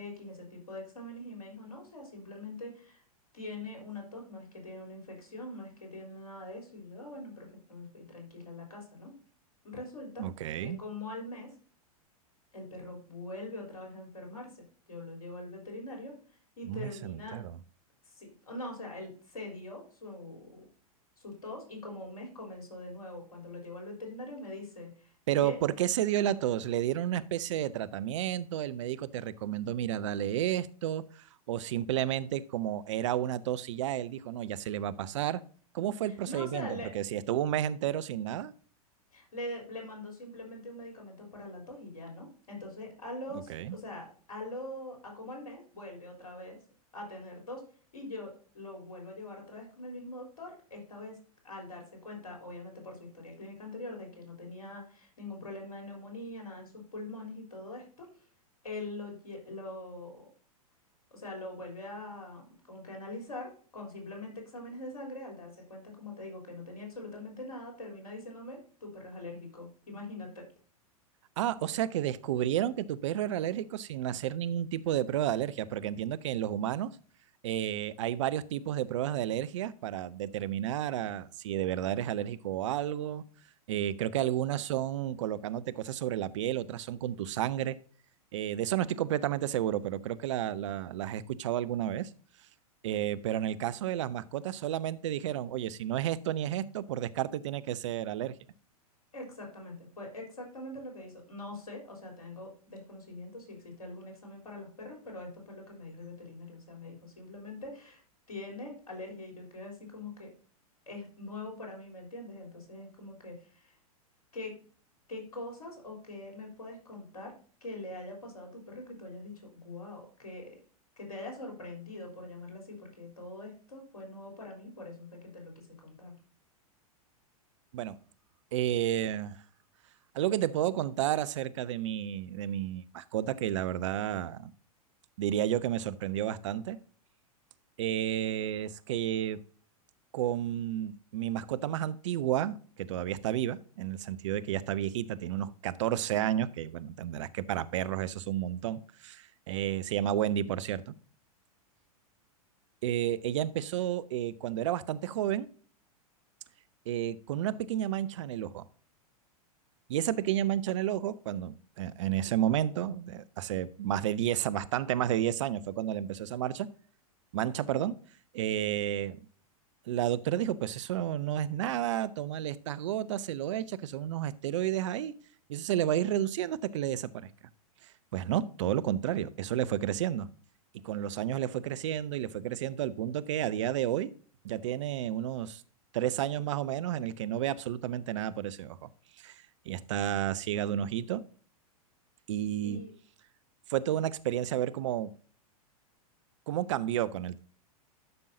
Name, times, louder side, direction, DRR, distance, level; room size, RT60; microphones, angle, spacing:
voice 1, 0.0-3.0 3.3-9.2 9.6-10.3 10.6-11.5 12.5-16.2 16.6-17.4 18.0-20.7 21.2-25.1 25.4-25.6 36.1-36.9 39.1-46.6 46.9-47.7 47.9-58.3 58.6-60.3 61.1-70.5 99.1-108.0 108.3-110.3 110.9-113.8 114.3-114.6 115.1-117.4 117.6-120.6 121.0-126.2 192.6-192.9, left 2 dB, 65° left, 1 dB, 3.6 m, -43 dB
voice 2, 10.2-10.8 16.7-17.6 25.3-31.0 31.5-35.4 35.7-38.5 43.5-43.8 71.4-76.9 77.4-83.2 83.7-87.8 88.3-92.1 92.8-98.3 127.7-128.0 128.5-129.4 130.1-134.5 135.2-136.8 137.8-139.4 140.1-151.0 152.8-155.5 156.9-158.6 159.9-166.7 167.3-167.9 168.3-169.2 169.9-175.1 175.5-177.3 178.1-180.3 180.8-184.1 184.4-185.6 185.9-188.9 189.2-189.3 189.7-191.2 192.3-192.8 193.7-195.1 196.5-197.4, right 11 dB, 50° right, 15 dB, 0.6 m, -31 dB
12.0 x 5.3 x 2.7 m, 0.42 s
figure-of-eight pair, 100°, 19 cm